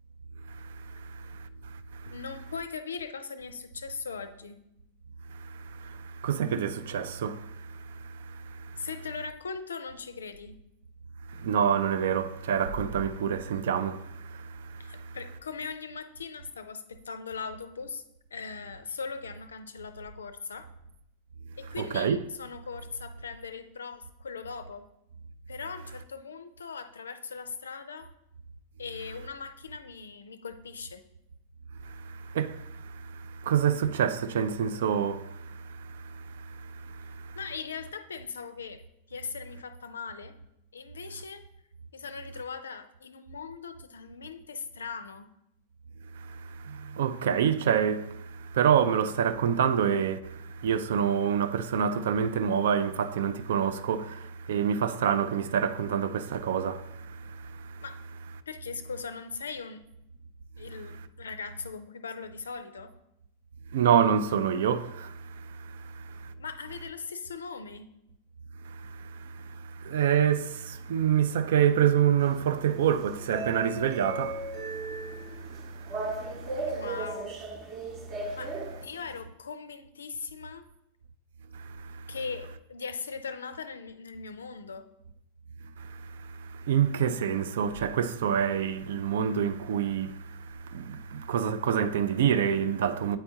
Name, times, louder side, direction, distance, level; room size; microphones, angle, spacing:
voice 1, 2.1-4.6 8.8-10.6 14.8-18.0 18.3-20.7 21.6-24.9 25.5-28.1 28.8-31.0 37.4-38.8 39.1-40.4 40.7-41.4 41.9-45.3 57.8-58.0 58.5-59.8 60.6-62.9 66.4-67.9 76.6-77.4 78.4-78.5 78.8-80.7 82.1-84.9, left 5 dB, 70° left, 0.4 m, -39 dB
voice 2, 5.7-7.8 8.0-8.1 8.7-8.8 11.3-15.1 21.8-22.2 31.9-37.4 46.3-57.7 63.7-66.3 68.7-69.5 69.8-74.5 74.9-76.1 78.3-78.4 81.5-81.9 85.8-85.9 86.4-93.2, right 8 dB, 60° right, 0.3 m, -28 dB
sound 1, 72.2-79.2, right 2 dB, 40° right, 0.8 m, -37 dB
8.8 x 4.3 x 2.8 m
figure-of-eight pair, 90°, 0 cm